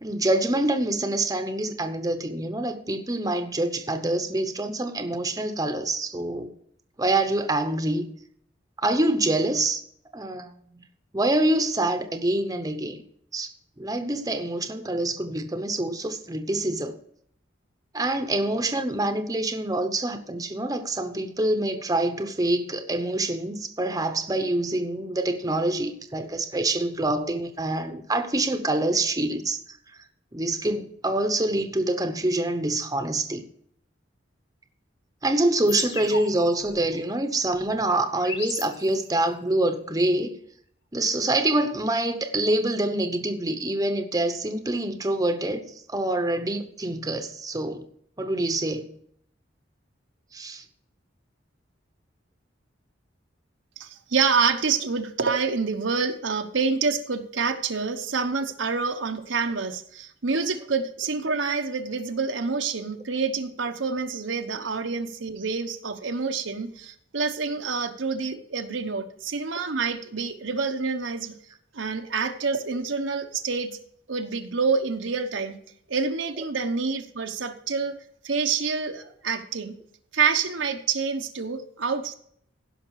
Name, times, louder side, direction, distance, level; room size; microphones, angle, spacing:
voice 1, 0.0-6.5 7.0-8.1 8.8-9.8 10.1-10.5 11.1-13.0 13.3-13.5 13.8-17.0 17.9-29.6 30.3-33.4 35.2-40.4 40.9-47.9 48.2-48.9 50.3-50.6, right 2 dB, 20° right, 0.8 m, -26 dB
sound 1, 35.7-39.3, left 5 dB, 65° left, 1.2 m, -38 dB
voice 2, 53.8-71.3 71.7-73.7 74.1-75.6 75.9-78.0 78.2-79.7 80.1-82.1, right 5 dB, 85° right, 1.0 m, -27 dB
15.5 x 5.8 x 4.7 m
head